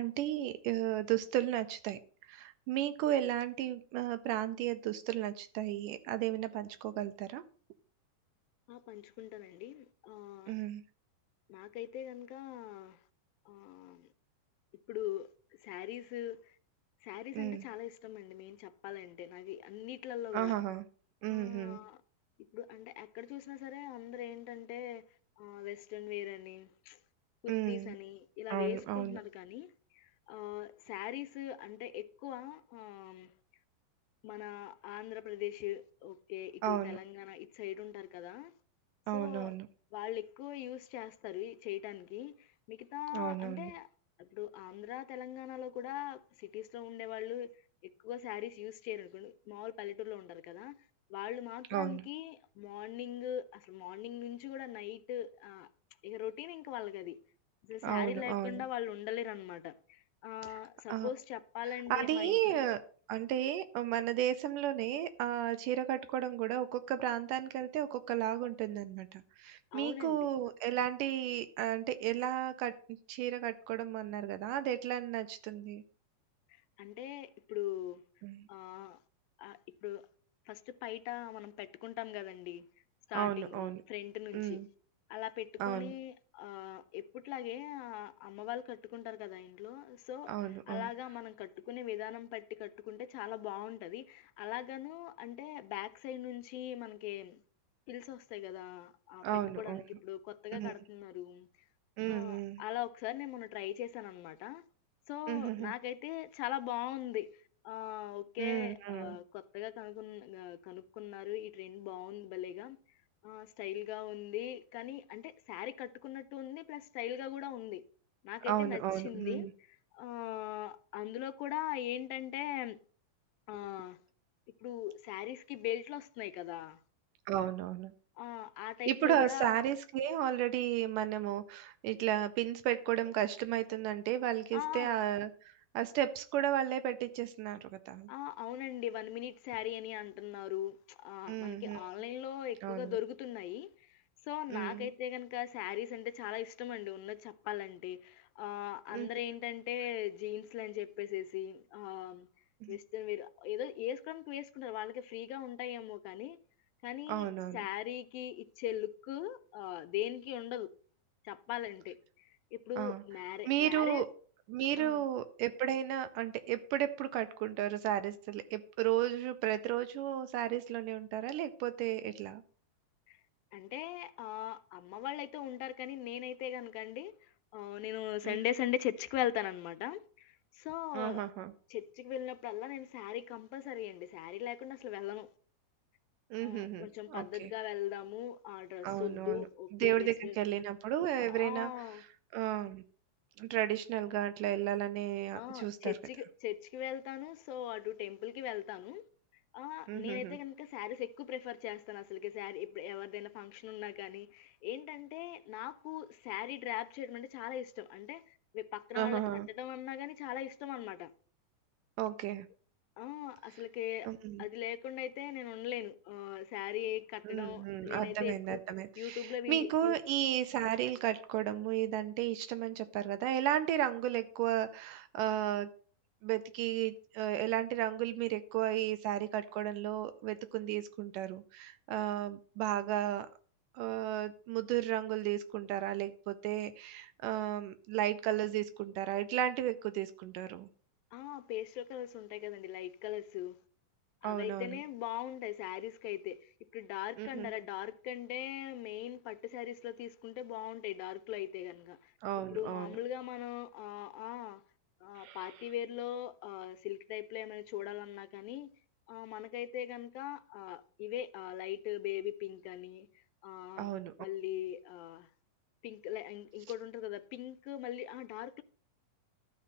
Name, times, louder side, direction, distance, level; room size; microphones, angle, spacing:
voice 1, 0.0-2.0 2.3-7.4 10.5-10.8 17.3-17.7 20.3-20.8 21.2-21.8 27.5-28.0 28.5-29.2 36.6-37.0 39.1-39.7 43.1-43.7 51.7-52.0 57.8-58.6 60.4-60.6 60.9-61.1 61.9-62.8 63.1-72.8 73.1-75.8 78.2-78.4 83.1-83.8 84.3-84.7 85.6-85.9 90.3-90.9 99.2-99.8 100.5-100.7 102.0-102.6 105.3-105.7 108.4-109.2 118.5-119.5 127.3-127.9 128.9-138.1 141.3-141.8 142.6-143.0 144.5-144.9 148.9-149.1 152.6-152.8 157.1-157.6 162.8-163.0 163.5-164.1 164.5-172.4 178.2-178.4 180.9-181.5 186.3-187.5 188.8-189.5 189.8-192.1 192.3-192.8 193.4-195.9 199.9-200.4 209.0-209.5 212.0-212.5 214.0-214.4 217.3-225.7 226.2-233.3 233.7-240.7 244.2-244.8 247.2-247.5 252.2-253.0 255.2-255.5 263.8-264.1, right 12 dB, 80° right, 2.0 m, -34 dB
voice 2, 8.7-10.6 11.5-13.0 13.5-14.1 14.9-15.3 15.6-16.6 17.0-20.5 21.3-22.0 22.5-25.0 25.4-27.0 27.4-29.7 29.9-33.3 34.2-38.5 39.1-39.5 39.9-43.9 44.2-47.5 48.0-50.8 51.1-55.7 56.0-57.2 57.6-62.6 69.7-70.3 76.8-78.0 78.5-79.0 79.4-80.0 80.5-82.7 83.1-84.6 85.1-97.4 97.9-99.3 99.6-101.5 102.1-104.6 105.1-112.8 113.2-117.8 118.2-122.8 123.5-124.0 124.6-126.8 128.2-129.5 134.5-134.9 138.1-152.3 152.7-156.4 156.8-157.3 157.5-160.7 161.2-164.0 164.8-165.0 173.1-173.2 173.5-181.2 181.7-185.3 186.4-190.4 191.2-192.0 195.3-199.0 199.5-211.1 213.0-214.1 214.4-218.6 219.0-220.0 241.1-243.6 244.2-252.1 252.5-254.6 255.0-258.7 259.1-263.1 263.4-265.3 265.8-268.6, left 13 dB, 85° left, 2.4 m, -41 dB
12.5 x 4.3 x 7.5 m
omnidirectional pair, 4.1 m